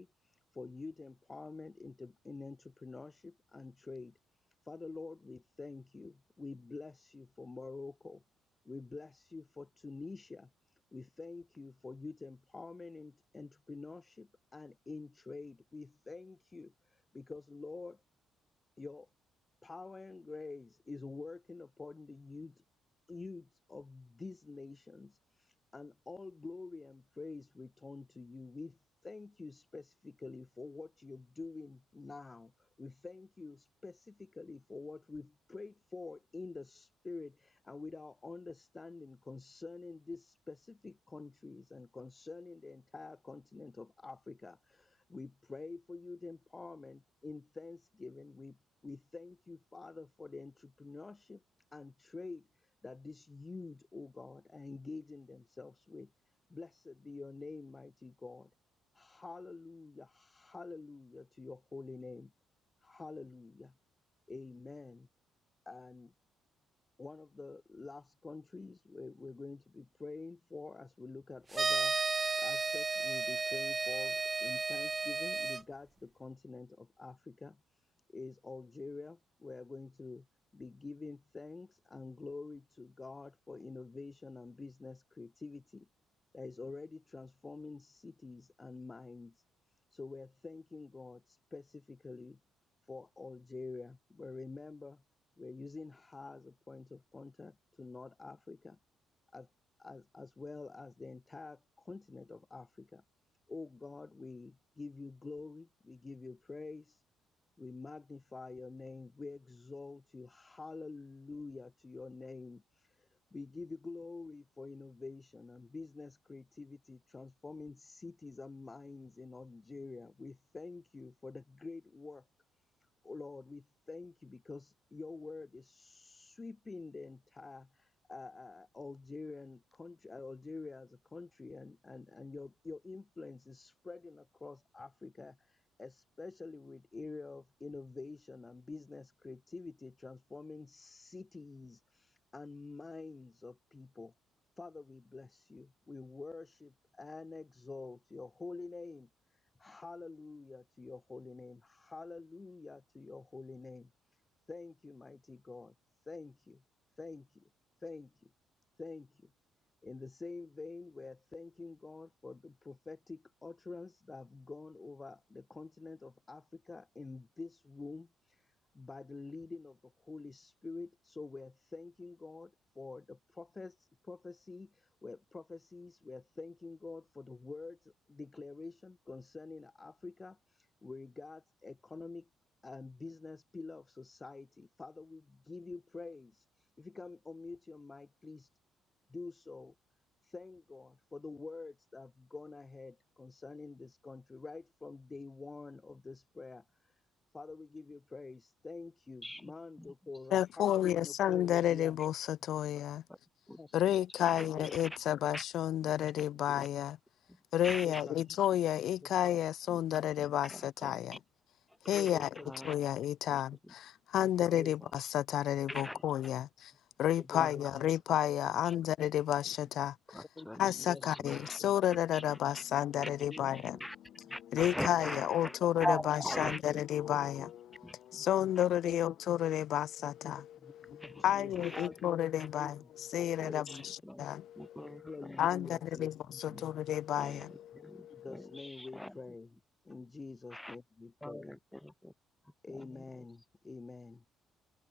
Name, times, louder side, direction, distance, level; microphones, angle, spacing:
voice 1, 0.0-4.1 4.6-8.2 8.6-10.5 10.9-18.0 18.8-19.1 19.6-22.5 23.1-48.6 48.8-51.4 51.7-56.1 56.5-58.5 58.9-62.3 62.8-63.7 64.3-65.1 65.6-66.1 67.0-72.0 72.4-77.6 78.1-80.3 80.5-85.9 86.3-89.4 89.9-92.4 92.9-95.0 95.4-98.8 99.3-99.5 99.8-103.0 103.5-107.0 107.6-122.2 123.0-144.1 144.6-153.9 154.5-155.7 156.0-156.6 157.0-157.4 157.8-158.3 158.8-159.3 159.8-182.3 182.6-188.5 189.1-189.7 190.2-196.9 197.3-201.9 203.6-203.7 204.4-204.7 207.8-208.2 209.0-209.1 211.9-212.5 214.2-214.7 217.2-217.6 218.7-218.8 220.4-221.2 223.3-223.4 228.2-228.3 228.8-229.1 230.0-230.1 230.6-232.3 232.6-232.9 233.4-233.8 234.8-236.7 238.1-239.5 239.8-241.6 242.6-244.3, left 3 dB, 25° left, 3.2 m, -48 dB
sound 1, 71.5-75.6, right 4 dB, 25° right, 1.5 m, -33 dB
voice 2, 200.3-203.0 203.7-207.0 207.5-211.2 211.9-212.3 212.6-216.7 217.0-220.2 220.6-223.8 224.5-232.8 233.1-235.1 235.4-238.2, left 11 dB, 70° left, 0.5 m, -32 dB
voice 3, 204.2-205.0 205.3-205.4 205.8-206.3 206.5-206.7 207.6-208.0 210.2-211.2 211.9-212.1 212.4-212.8 213.7-213.8 215.7-216.3 217.4-218.2 218.6-218.9 220.1-222.6 222.9-224.0 224.3-226.8 227.1-227.5 227.8-228.0 228.6-228.7 231.0-231.9 233.4-234.3 234.6-235.5 236.5-236.6 237.2-239.2 240.5-240.8 241.2-242.1 242.7-243.0, left 1 dB, 5° left, 6.4 m, -43 dB
cardioid pair, 110°, 0 cm